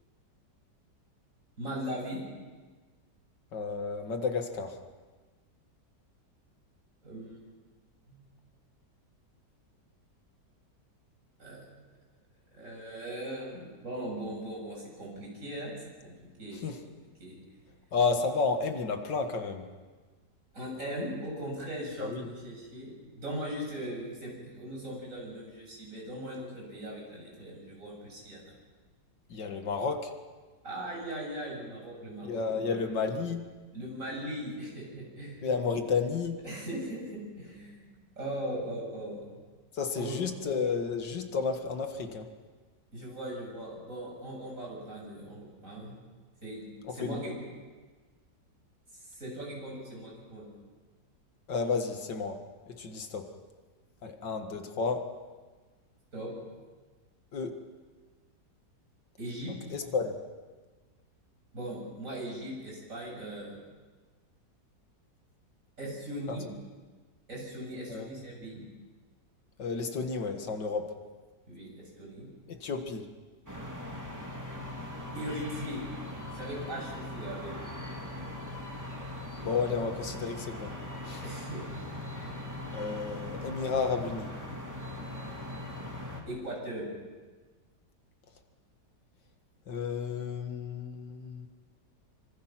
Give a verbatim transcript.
Malawi, Euh, Madagascar. euh, euh, bon, bon, bon, bon, c'est compliqué, hein, c'est compliqué, c'est compliqué. Ah, ça va, en M, il y en a plein quand même. En M, au contraire, je suis en train de Oui. chercher. Donne-moi juste, euh, c'est- nous sommes plus dans le même jeu ci, mais donne-moi un autre pays avec la lettre M, je vois un peu s'il y en a. Il y a le Maroc, Aïe, aïe, aïe, le Maroc, le il y Maroc, le a, il y a le Maroc. Mali, Le Mali. il y a la Mauritanie. Oh, oh, oh. Ça, c'est juste, On- euh, juste en, Af- en Afrique, hein. Je vois, je vois. Bon, on, on va reprendre, on va reprendre. C'est On c'est fait moi une... qui... C'est toi qui compte ou c'est moi qui compte? Ah, vas-y, c'est moi. Et tu dis stop. Allez, un, deux, trois. Stop. E. Donc, Égypte. Espagne. Bon, moi, Égypte, Espagne, euh, Attends. Estonie. Estonie, Estonie, Ouais. c'est un pays. Euh, L'Estonie, ouais, c'est en Europe. Oui, Estonie. Éthiopie. Érythrée. C'est avec H qu'il faut avec. Bon, allez, on va considérer que c'est bon. Euh, Émirats Arabes Unis. Équateur. Euh,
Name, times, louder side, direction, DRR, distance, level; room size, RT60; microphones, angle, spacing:
voice 1, 1.6-2.2 7.0-7.5 8.1-8.2 11.4-11.6 12.5-15.7 16.0-16.6 17.2-17.4 20.5-28.5 30.6-32.9 33.7-35.4 36.4-39.4 40.0-40.2 42.9-46.0 46.4-47.4 49.0-50.5 56.1-56.3 59.2-59.5 61.5-63.6 65.8-66.5 67.3-68.6 71.5-72.3 75.1-75.8 76.3-77.6 81.2-81.6 82.1-82.4 86.3-86.9, right 1 dB, 45° right, -2 dB, 7.7 m, -39 dB
voice 2, 3.5-4.8 16.6-16.8 17.9-19.7 22.0-22.3 29.3-30.1 32.2-33.5 35.4-36.4 39.7-42.3 46.9-47.2 51.5-52.4 52.7-53.3 54.0-55.1 57.3-57.6 59.7-60.2 66.3-66.4 67.9-68.1 68.4-68.5 69.6-70.9 72.5-73.1 79.4-80.8 81.1-81.2 82.7-84.3 89.7-91.5, left 5 dB, 85° left, 6 dB, 2.4 m, -32 dB
sound 1, 73.5-86.2, left 1 dB, 10° right, 3.1 m, -40 dB
25.5 x 25.5 x 6.0 m, 1.4 s
omnidirectional pair, 1.9 m